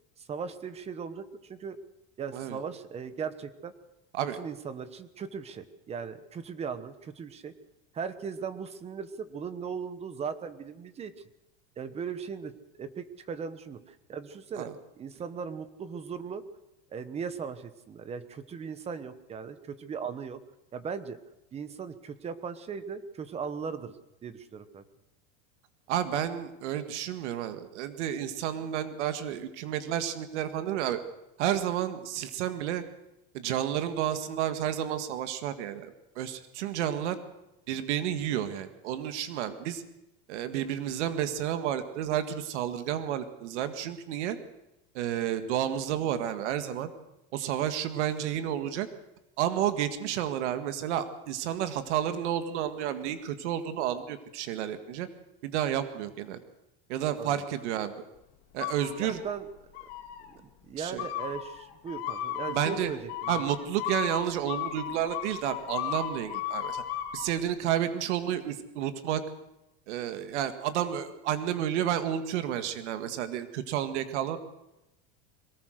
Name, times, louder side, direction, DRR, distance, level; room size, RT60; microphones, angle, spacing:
voice 1, 0.2-1.8 2.2-3.7 4.4-7.5 7.9-11.1 11.8-12.5 12.8-14.7 15.0-16.4 16.9-20.4 20.7-21.2 21.5-23.9 24.2-24.8 57.2-57.4 59.0-59.5 60.3-63.4, right 6 dB, 20° right, 12 dB, 1.1 m, -38 dB
voice 2, 25.9-31.0 31.4-32.8 33.3-37.2 37.7-39.8 40.3-44.4 44.9-46.9 47.3-48.9 49.4-55.1 55.4-56.4 56.9-58.1 58.5-59.2 60.8-61.0 62.5-62.9 63.3-66.8 67.1-69.2 69.9-74.4, right 10 dB, 90° right, 9 dB, 1.9 m, -31 dB
sound 1, 58.6-59.3 59.7-60.3 61.0-67.3, left 11 dB, 55° left, 2.8 m, -35 dB
22.5 x 18.5 x 6.6 m, 0.92 s
cardioid pair, 170°, 34 cm